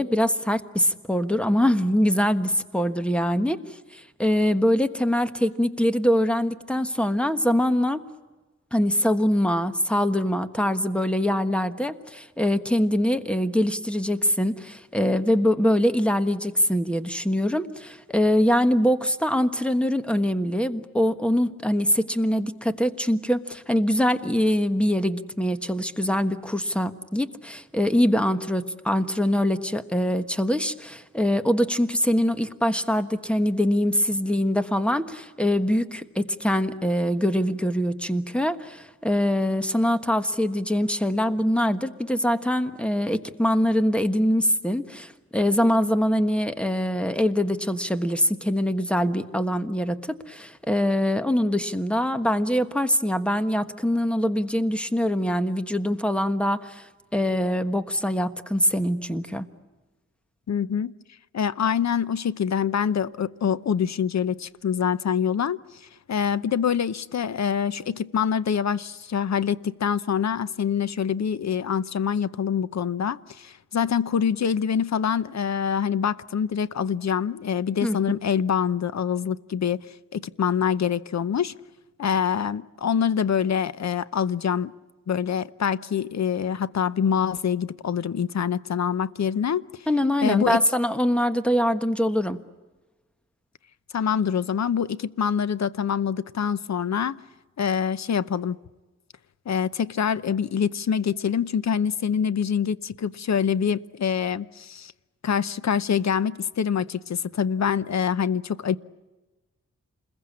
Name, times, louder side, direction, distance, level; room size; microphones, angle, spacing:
voice 1, 0.0-3.6 3.9-8.0 8.7-50.0 50.3-56.9 57.1-59.5 77.8-78.0 89.9-92.4, equal, 5° left, 1.3 m, -23 dB
voice 2, 60.5-60.9 61.3-79.9 80.1-81.5 82.0-84.7 85.1-89.6 90.2-90.6 93.9-97.2 97.6-98.6 99.5-104.9 105.2-108.8, left 7 dB, 65° left, 0.8 m, -25 dB
28.0 x 21.5 x 8.6 m
wide cardioid pair, 120°, 29 cm